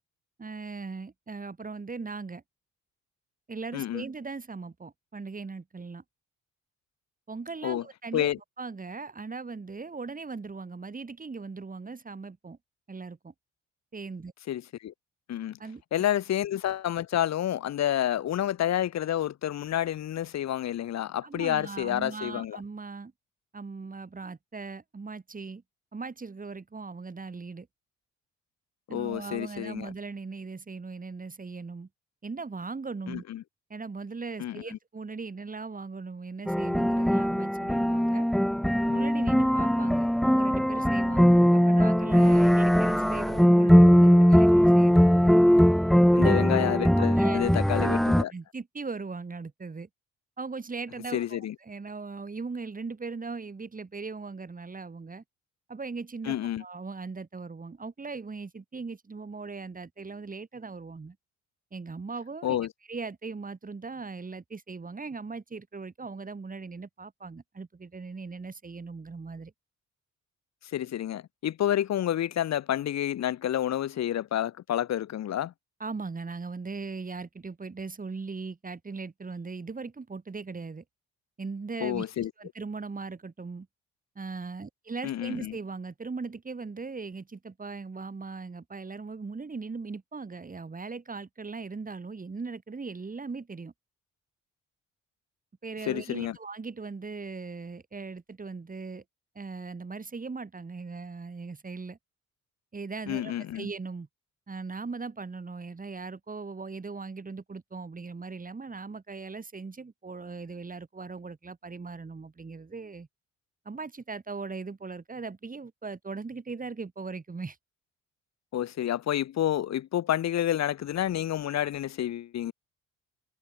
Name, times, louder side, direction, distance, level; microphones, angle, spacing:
voice 1, 0.4-2.4 3.5-6.0 7.3-8.3 8.6-12.6 12.9-13.3 13.9-14.3 15.6-15.8 21.2-23.1 23.5-25.6 25.9-27.7 28.9-31.9 32.2-33.2 33.7-38.3 38.9-45.4 46.1-46.3 46.6-46.7 46.9-47.4 48.3-49.9 50.4-55.2 55.7-56.3 56.6-61.2 61.7-62.6 62.9-69.5 75.8-80.8 81.4-82.0 82.4-83.7 84.2-93.7 95.6-99.0 99.4-102.0 102.7-104.1 104.5-113.1 113.7-117.6, right 4 dB, 25° right, 5.5 m, -39 dB
voice 2, 3.7-4.0 7.6-7.8 8.1-8.4 14.5-14.9 15.3-15.6 15.9-22.6 28.9-29.9 33.1-33.4 34.4-34.6 46.1-48.3 51.1-51.5 56.2-56.6 62.4-62.7 70.7-75.5 81.8-82.3 85.0-85.6 95.9-96.4 103.1-103.7 118.5-122.5, left 11 dB, 65° left, 1.3 m, -29 dB
sound 1, 36.5-48.2, equal, ahead, 0.4 m, -20 dB
cardioid pair, 90°, 30 cm